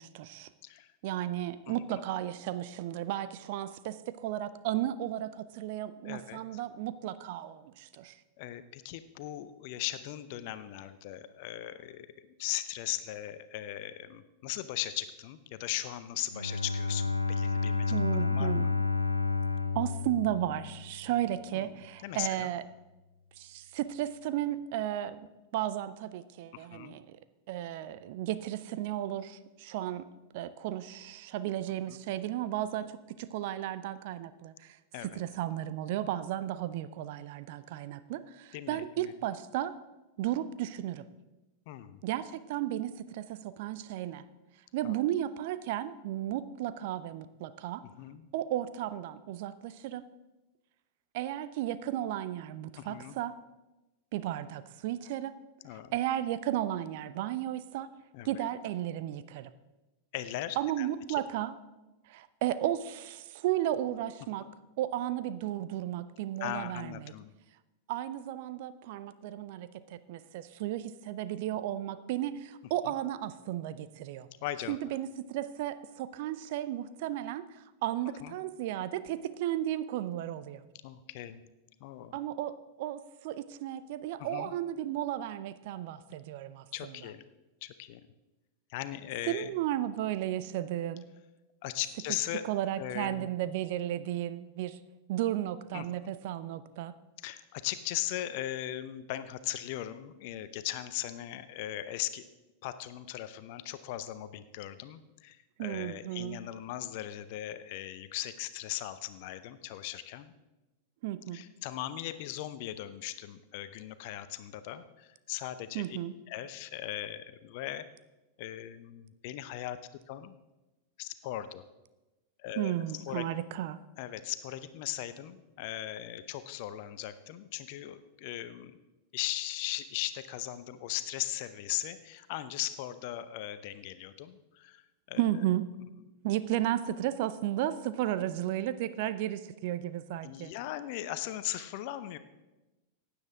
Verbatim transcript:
Yani mutlaka yaşamışımdır. Belki şu an spesifik olarak, anı olarak hatırlayamasam Evet. da mutlaka olmuştur. Eee, peki bu yaşadığın dönemlerde, eee, stresle, emm, nasıl başa çıktın ya da şu an nasıl başa çıkıyorsun? Belirli bir Hı metotların var hı. mı? Aslında var. Şöyle ki, Ne mesela? eee, stresimin, eee, bazen tabii ki, Hı hı. hani, eee, getirisi ne olur, şu an, eee, Hı hı. konuşabileceğimiz şey değil ama bazen çok küçük olaylardan kaynaklı Evet. stres anlarım oluyor. Bazen daha büyük olaylardan kaynaklı. Değil mi, Ben değil mi? ilk başta durup düşünürüm. Hımm. Gerçekten beni strese sokan şey ne? Ve bunu Evet. yaparken mutlaka ve mutlaka Hı hı. o ortamdan uzaklaşırım. Eğer ki yakın olan yer Hı hı. mutfaksa bir bardak su içerim. Evet. Eğer yakın olan yer banyoysa gider Evet. ellerimi yıkarım. Eller Ama neden peki? mutlaka, eee, o suyla Hı hı. uğraşmak, o anı bir durdurmak, bir A, mola vermek, anladım. aynı zamanda parmaklarımın hareket etmesi, suyu hissedebiliyor olmak beni Hı o hı. ana aslında getiriyor. Vay Çünkü canına. beni strese sokan şey muhtemelen Hı hı. anlıktan ziyade tetiklendiğim konular oluyor. Okay. O! Ama o o su içmek ya da ya Hı o hı. ana bir mola vermekten bahsediyorum Çok aslında. iyi, çok iyi. Yani, Senin eee var mı böyle yaşadığın, Açıkçası, spesifik olarak emm kendinde belirlediğin bir dur Hı noktan, hı. nefes al noktan? Açıkçası, emm, ben hatırlıyorum, eee, geçen sene, eee, eski patronum tarafından çok fazla mobbing gördüm. Hı Eee, hı. inanılmaz derecede, eee, yüksek stres altındaydım çalışırken. Hı hı. Tamamıyla bir zombiye dönmüştüm, eee, günlük hayatımda da. Hı Sadece bir hı. ev, eee, ve, emm, beni hayatta tutan spordu. Eee, Hımm, spora git harika. Evet, spora gitmeseydim, eee, çok zorlanacaktım. Çünkü, emm, iş işte kazandığım o stres seviyesi anca sporda, eee, dengeliyordum. Hı hı. Emm Yüklenen stres aslında spor aracılığıyla tekrar geri çıkıyor gibi sanki. Yani, aslında sıfırlanmıyor.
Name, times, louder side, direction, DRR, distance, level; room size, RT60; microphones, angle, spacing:
voice 1, 0.0-0.5 1.0-8.2 17.9-18.7 19.7-22.6 23.4-25.2 25.5-27.2 27.5-30.1 30.3-34.8 35.0-39.7 40.2-41.0 42.0-44.2 44.7-47.8 48.3-50.1 51.1-53.4 54.1-55.3 55.7-57.9 58.2-59.5 60.6-61.6 62.1-64.5 64.8-67.1 67.9-74.3 74.7-80.6 82.1-86.9 89.3-91.0 92.4-94.8 95.1-96.9 105.6-106.4 111.0-111.4 115.7-116.1 122.5-123.8 135.2-135.7 136.2-140.5, right 12 dB, 50° right, 14 dB, 0.6 m, -34 dB
voice 2, 1.7-2.0 6.0-6.6 8.4-18.8 21.5-21.7 22.0-22.5 26.5-27.0 34.9-35.2 38.5-39.1 41.7-42.0 44.8-45.0 47.8-48.3 52.8-53.2 55.6-55.9 58.1-58.4 60.1-60.9 64.4-64.5 66.4-67.3 72.8-72.9 74.4-74.8 78.2-78.4 80.8-81.5 81.8-82.2 84.2-84.5 86.7-87.2 87.6-88.0 88.7-89.5 91.6-92.4 92.8-93.3 95.7-96.1 97.2-102.2 102.6-110.3 111.3-116.0 116.3-117.9 118.4-120.4 121.0-121.6 122.4-123.2 124.0-128.8 129.1-134.8 135.1-135.2 140.2-142.2, left 13 dB, 50° left, 13 dB, 0.7 m, -38 dB
Bowed string instrument, 16.3-21.1, left 4 dB, 85° left, 0.7 m, -30 dB
15.5 x 9.8 x 3.7 m, 1.1 s
figure-of-eight pair, 90°, 0 cm